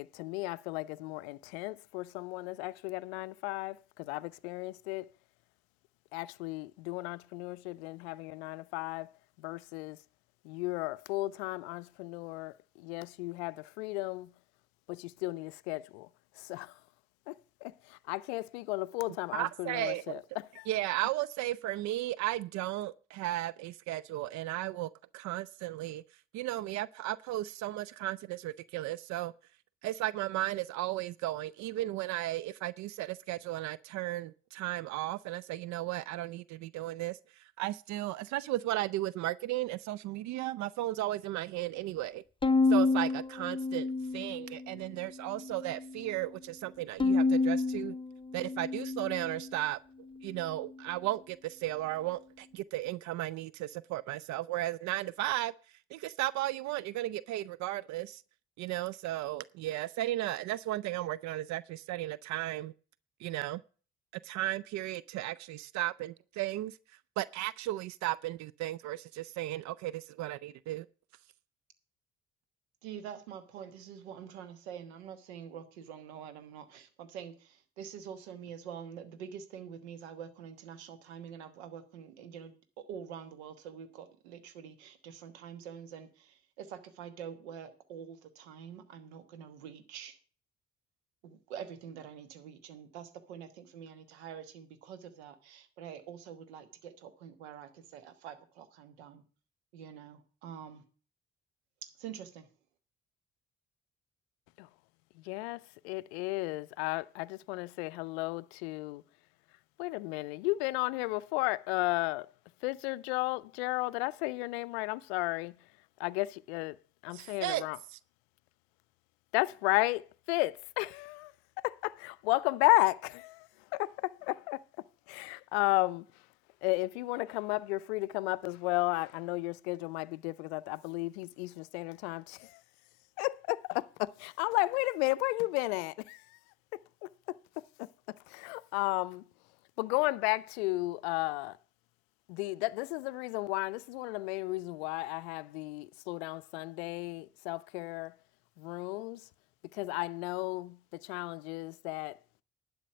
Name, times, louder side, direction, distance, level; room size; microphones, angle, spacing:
voice 1, 0.0-5.1 6.1-9.1 9.4-10.0 10.4-14.4 14.9-16.8 17.3-20.7 104.6-104.7 105.1-109.0 109.8-112.3 112.6-115.7 116.0-117.8 119.3-126.3 126.6-132.6 133.2-136.4 136.7-139.3 139.8-141.6 142.3-148.2 148.6-149.3 149.6-152.2, left 22 dB, 80° left, 0.5 m, -34 dB
voice 2, 19.3-20.2 20.7-26.0 26.3-29.3 29.8-37.2 37.6-42.2 42.7-47.9 48.3-49.8 50.2-55.5 55.9-58.2 58.6-62.7 63.2-63.6 64.2-66.7 67.2-70.9 117.1-117.6, right 15 dB, 60° right, 0.5 m, -35 dB
Bowed string instrument, 42.4-44.8 45.2-46.0 47.0-49.5, left 3 dB, 15° left, 0.6 m, -29 dB
voice 3, 72.8-90.2 91.2-99.2 99.7-100.8 101.8-102.5, right 8 dB, 80° right, 1.2 m, -46 dB
11.5 x 5.2 x 7.9 m
hypercardioid pair, 50°, 32 cm